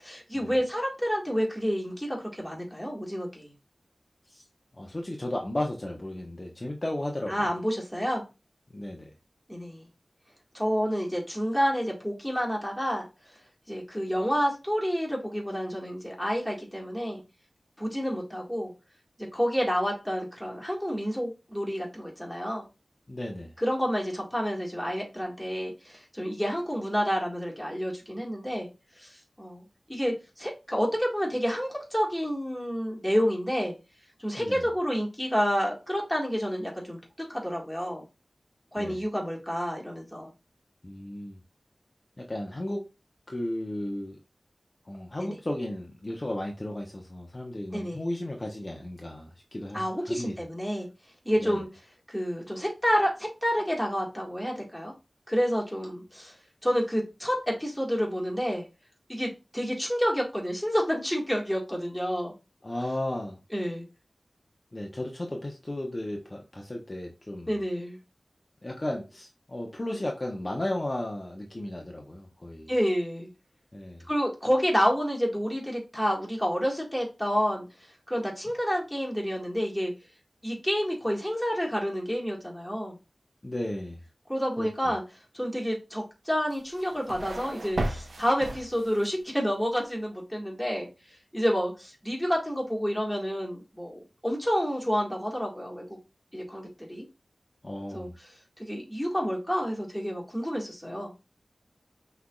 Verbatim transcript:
이게 왜 사람들한테 왜 그게 인기가 그렇게 많을까요? 오징어 게임. 아 솔직히 저도 안 봐서 잘 모르겠는데 재밌다고 아 하더라고요. 안 보셨어요? 네네. 네네. 저는 이제 중간에 이제 보기만 하다가 이제 그 영화 스토리를 보기보다는 저는 인제 아이가 있기 때문에 보지는 못하고 이제 거기에 나왔던 그런 한국 민속놀이 같은 거 있잖아요. 네네. 그런 것만 이제 접하면서 이제 아이들한테 좀 "이게 한국 문화다."라면서 이렇게 알려주긴 했는데 어 이게 세 그러니까 어떻게 보면 되게 한국적인 내용인데 좀 네. 세계적으로 인기가 끌었다는 게 저는 약간 좀 독특하더라고요. '과연 네. 이유가 뭘까?' 이러면서. 음. 약간 한국 그 어 네네. 한국적인 요소가 많이 들어가 있어서 사람들이 많이 네네. 호기심을 가진 게 아닌가 싶기도 하 아 호기심 합니다. 때문에 이게 좀 네. 그 좀 색다르 색다르게 다가왔다고 해야 될까요? 그래서 좀 저는 그 첫 에피소드를 보는데 이게 되게 충격이었거든요. 신선한 충격이었거든요. 아. 예. 네. 저도 첫 에피소드 봐 봤을 때 좀 네네. 약간 어 플롯이 약간 만화 영화 느낌이 나더라고요 거의. 예예예. 예. 그리고 거기에 나오는 이제 놀이들이 다 우리가 어렸을 때 했던 그런 다 친근한 게임들이었는데 이게 이 게임이 거의 생사를 가르는 게임이었잖아요. 네. 그러다 그렇죠. 보니까 저는 되게 적잖이 충격을 받아서 이제 다음 에피소드로 쉽게 넘어가지는 못했는데 이제 뭐 리뷰 같은 거 보고 이러면은 뭐 엄청 좋아한다고 하더라고요 외국 이제 관객들이. 그래서 어. 되게 '이유가 뭘까?' 해서 되게 막 궁금했었어요.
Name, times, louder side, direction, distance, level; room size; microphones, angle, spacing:
voice 1, 0.0-3.5 7.3-8.2 9.5-9.9 10.5-13.1 13.7-17.2 17.8-18.7 19.3-22.7 23.6-28.7 29.0-33.7 34.2-37.0 37.3-38.0 38.7-40.3 45.2-45.4 47.7-48.0 49.7-50.9 51.2-51.7 52.1-54.9 55.3-56.3 56.6-58.6 59.1-62.3 63.5-63.8 67.5-68.0 72.7-73.3 74.1-77.7 78.1-79.9 80.4-83.0 84.3-85.0 85.3-90.9 91.3-95.8 96.3-97.0 97.9-98.1 98.6-101.1, equal, 5° left, 1.9 m, -29 dB
voice 2, 4.7-7.5 8.7-9.1 23.1-23.5 34.4-34.6 38.8-39.0 40.8-41.4 42.2-42.9 43.3-44.2 44.9-50.4 51.4-51.6 62.6-63.4 64.7-67.6 68.6-72.7 73.7-74.1 83.4-84.0 84.6-84.9 97.6-98.1, left 1 dB, 35° left, 0.8 m, -34 dB
sound 1, 86.5-89.2, right 2 dB, 85° right, 0.7 m, -35 dB
5.9 x 3.4 x 2.4 m
wide cardioid pair, 70°, 0 cm